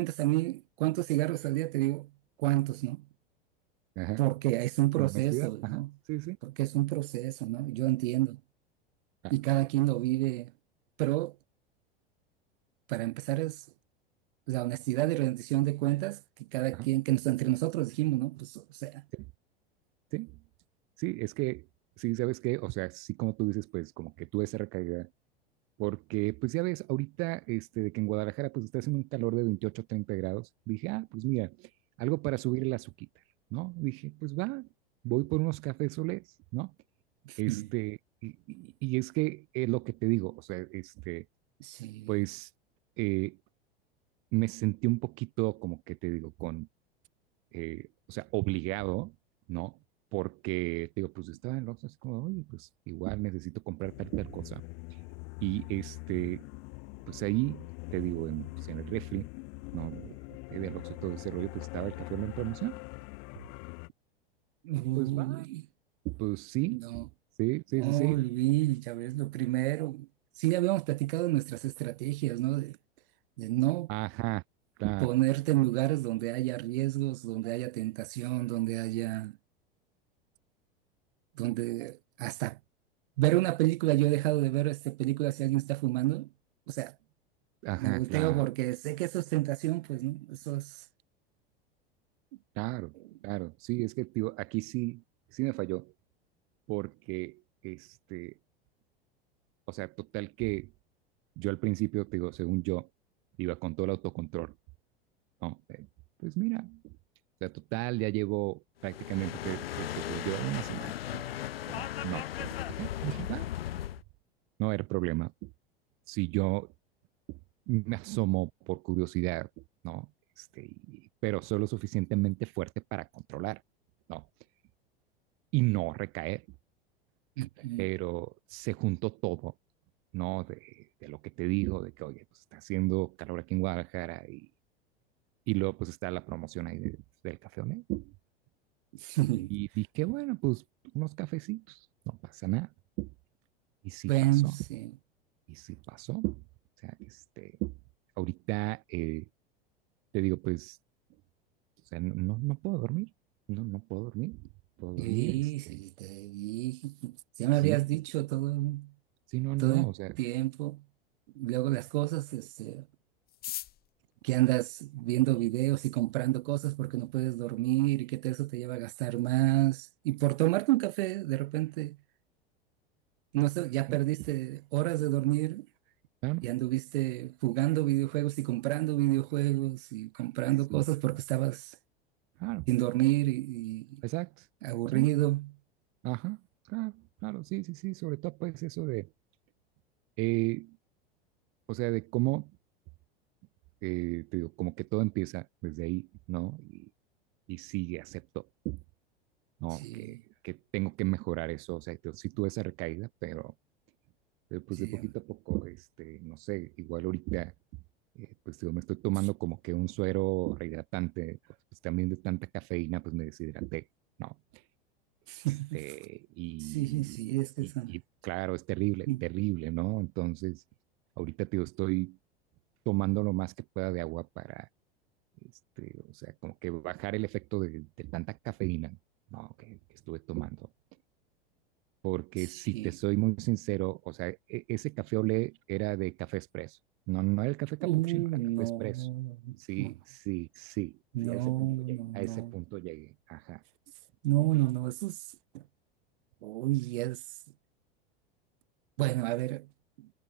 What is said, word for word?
A mí cuántos cigarros al día, te digo cuántos, ¿no? Ajá. Porque es un proceso, ¿no? Sí, sí. Porque es un proceso, ¿no? Yo entiendo. Ah. Y cada quien lo vive, pero para empezar es la honestidad y rendición de cuentas que cada Ajá. quien, que nos, entre nosotros dijimos, ¿no? Pues, o sea. Sí. sí, sí, es que, sí, ¿sabes qué? O sea, sí, como tú dices, pues, como que tuve esa recaída, porque, pues, ya ves, ahorita, este, de que en Guadalajara, pues, está haciendo un calor de veintiocho, treinta grados, dije, ah, pues, mira, algo para subir el azuquita, ¿no? Dije, pues, va, voy por unos cafés Solés, ¿no? Este, y, y, y es que es lo que te digo, o sea, este, sí. pues, eh, me sentí un poquito, como que te digo, con, eh, o sea, obligado, ¿no? Porque, te digo, pues estaba en los, así como, oye, pues igual necesito comprar tal, tal cosa. Y este, pues ahí, te digo, en, pues en el refri, ¿no? De Oxxo, todo ese rollo, pues estaba el café en promoción. Pues va. Pues sí. No. Sí, sí, sí. Oh, sí. Luis, ya ves, lo primero. Sí, habíamos platicado de nuestras estrategias, ¿no? De, de no Ajá, claro. ponerte en lugares donde haya riesgos, donde haya tentación, donde haya. Donde hasta ver una película, yo he dejado de ver esta película si alguien está fumando, o sea, Ajá, me volteo claro. porque sé que eso es tentación, pues, ¿no? Eso es... Claro, claro, sí, es que, tío, aquí sí, sí me falló, porque, este, o sea, total que yo al principio, te digo, según yo, iba con todo el autocontrol, ¿no? Eh, pues mira, o sea, total, ya llevo prácticamente, pues, pues, yo una semana. No. No era problema. Si yo me asomo por curiosidad, ¿no? Este, pero solo suficientemente fuerte para controlar, ¿no? Y no recaer. Uh-huh. Pero se juntó todo, ¿no? De, de lo que te digo, de que, oye, pues está haciendo calor aquí en Guadalajara y, y luego pues está la promoción ahí de, del Café Olé. Y dije, bueno, pues unos cafecitos, no pasa nada. Y sí Pensé. pasó. Y sí pasó. O sea, este, ahorita eh, te digo, pues, o sea, no, no puedo dormir. No, no puedo dormir. Puedo dormir sí, este, sí, te vi. Ya me sí. habías dicho todo, sí, no, todo no, el o sea, tiempo. Luego las cosas, este, que andas viendo videos y comprando cosas porque no puedes dormir y que eso te lleva a gastar más. Y por tomarte un café, de repente, no sé, ya perdiste horas de dormir claro. y anduviste jugando videojuegos y comprando videojuegos y comprando sí. cosas porque estabas claro. sin dormir y, y Exacto. aburrido. Ajá, claro, claro, sí, sí, sí, sobre todo pues eso de, eh, o sea, de cómo Eh, te digo, como que todo empieza desde ahí, ¿no? Y, y sí, acepto, ¿no? Sí. Que, que tengo que mejorar eso, o sea, te, sí tuve esa recaída, pero, pero pues sí. de poquito a poco, este, no sé, igual ahorita, eh, pues digo, me estoy tomando como que un suero rehidratante, pues, pues también de tanta cafeína, pues me deshidraté, ¿no? Este, y, sí, sí, es que y, eso. Y claro, es terrible, sí. terrible, ¿no? Entonces, ahorita, tío, estoy tomando lo más que pueda de agua para, este, o sea, como que bajar el efecto de, de tanta cafeína, ¿no? que, que estuve tomando. Porque sí. si te soy muy sincero, o sea, e- ese Café Olé era de café expreso. No, no era el café cappuccino, era café no. expreso. Sí, sí, sí. No, a ese punto llegué. No, a ese punto llegué. Ajá. No, no, no, eso es... Uy, es... Bueno, a ver...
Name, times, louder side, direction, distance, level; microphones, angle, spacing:
voice 1, 0.0-2.1 2.4-3.0 4.2-5.9 6.4-8.4 9.3-10.5 11.0-11.3 12.9-13.6 14.5-16.2 16.5-19.0 37.3-37.7 41.6-42.1 64.6-65.7 66.8-67.1 67.8-70.1 70.4-72.8 73.4-73.9 75.0-79.3 81.4-82.6 83.2-86.3 86.7-86.9 87.8-90.8 127.4-127.9 138.9-139.5 144.1-144.9 155.0-158.9 159.6-160.8 161.4-162.9 164.2-172.0 173.3-175.7 176.4-181.7 182.7-184.0 184.6-185.5 199.8-200.2 204.8-205.1 215.3-215.8 216.6-217.9 219.1-219.2 232.7-233.0 237.8-239.9 241.1-242.5 244.2-245.2 245.5-245.6 246.4-247.2 249.0-249.7 250.0-250.1, right 19 dB, 60° right, 0.6 m, -29 dB
voice 2, 5.0-5.8 6.1-6.4 9.2-9.3 16.7-16.9 19.1-19.3 20.1-20.3 21.0-21.6 22.0-25.1 25.8-31.7 32.0-33.1 33.5-34.7 35.0-36.7 37.4-41.2 42.1-42.5 43.0-43.4 44.3-46.7 47.5-49.1 49.5-49.8 50.1-54.6 55.4-56.4 57.1-59.3 59.7-60.1 60.5-62.8 64.8-65.5 66.0-67.0 67.4-68.2 73.9-74.4 74.8-75.1 87.6-88.4 92.6-93.0 93.2-95.0 95.3-95.9 96.7-98.3 99.7-100.7 101.4-102.9 103.4-104.5 105.4-105.9 106.2-106.9 107.4-111.2 111.7-113.5 114.6-115.5 116.1-116.7 117.3-117.4 117.7-119.5 119.8-120.1 120.4-123.6 124.1-124.2 125.5-126.4 127.8-129.5 130.1-134.5 135.5-138.1 139.5-140.6 140.9-142.7 143.0-143.1 143.8-144.6 145.5-146.4 146.8-147.7 148.2-149.2 150.1-150.8 151.9-153.1 153.5-154.4 154.8-155.8 157.6-157.8 159.3-160.2 173.9-174.0 176.2-176.5 180.7-180.8 182.4-182.7 184.0-184.5 184.9-185.1 186.0-186.4 186.6-189.1 190.2-190.8 191.7-192.5 193.8-196.9 197.5-198.8 199.6-200.2 200.4-203.5 204.5-207.5 208.2-211.4 211.8-213.8 214.2-214.6 215.7-217.2 217.6-220.6 221.2-222.2 222.9-224.7 225.4-225.5 225.8-229.0 229.3-229.8 230.1-230.7 232.0-236.8 237.1-238.2 238.6-239.1 239.6-240.9 241.2-243.6, right 26 dB, 45° right, 1.1 m, -33 dB
sound 1, 53.8-63.9, left 40 dB or more, 50° left, 2.4 m, -43 dB
sound 2, 108.8-114.0, left 12 dB, 75° left, 1.2 m, -37 dB
sound 3, 163.3-165.5 166.3-166.4 166.6-166.7 167.0-167.5 167.8-167.9 168.1-168.5 168.8-169.0 169.4-169.7, left 13 dB, 30° left, 1.1 m, -43 dB
hypercardioid pair, 90°, 30 cm